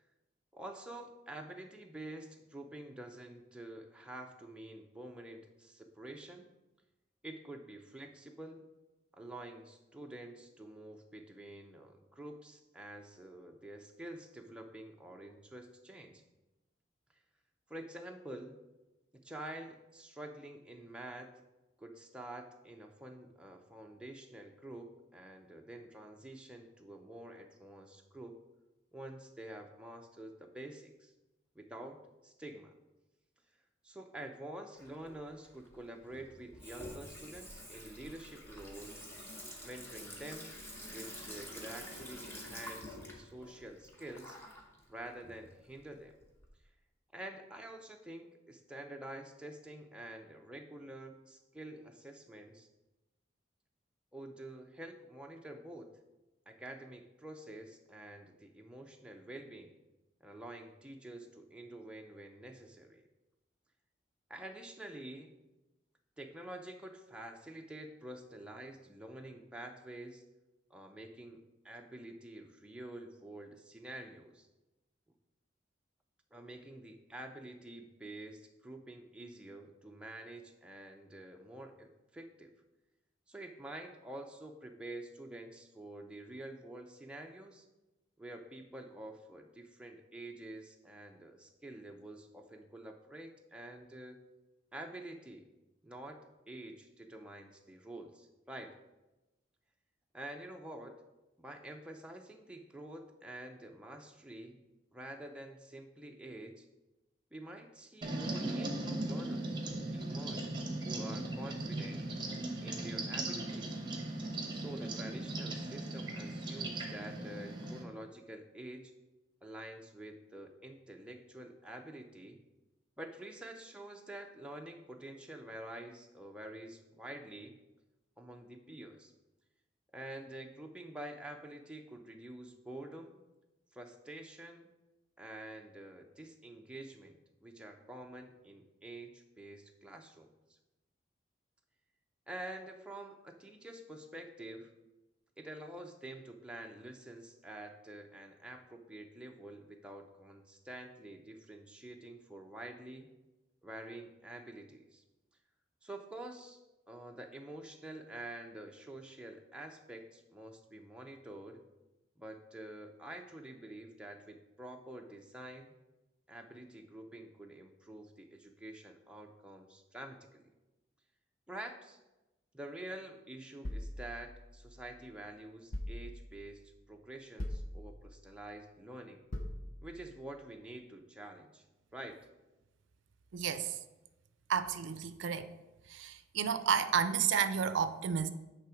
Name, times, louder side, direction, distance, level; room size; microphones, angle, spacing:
voice 1, 0.5-6.5 7.2-8.6 9.1-16.2 17.7-18.6 19.1-21.3 21.8-28.4 28.9-31.1 31.6-32.7 33.8-39.1 39.6-40.5 40.9-44.4 44.9-46.2 47.1-52.7 54.1-55.9 56.5-59.7 60.2-63.1 64.3-65.3 66.2-70.2 70.7-74.5 76.3-82.5 83.3-87.6 88.2-94.2 94.7-95.5 95.8-96.2 96.5-98.8 100.1-100.9 101.4-104.6 104.9-106.7 107.3-109.6 109.9-110.5 110.8-112.1 112.6-113.8 114.5-118.9 119.4-122.4 123.0-127.6 128.2-129.1 129.9-133.2 133.7-134.7 135.2-140.3 142.3-144.7 145.4-153.1 153.6-155.0 155.8-156.6 156.9-161.6 162.2-165.7 166.3-170.5 171.5-172.0 172.5-179.2 179.8-181.6 181.9-182.2, right 1 dB, 5° right, 0.5 m, -48 dB
Water tap faucet / Sink (filling or washing), 34.8-46.5, equal, 15° left, 0.9 m, -48 dB
sound 1, 108.0-117.8, right 2 dB, 25° right, 0.9 m, -38 dB
sound 2, 173.6-175.0 175.7-176.6 177.4-178.3 179.3-180.1, left 1 dB, 40° left, 0.6 m, -42 dB
voice 2, 183.3-183.8 184.5-185.5 185.9-188.3, right 7 dB, 85° right, 0.4 m, -31 dB
8.5 x 3.4 x 4.9 m
head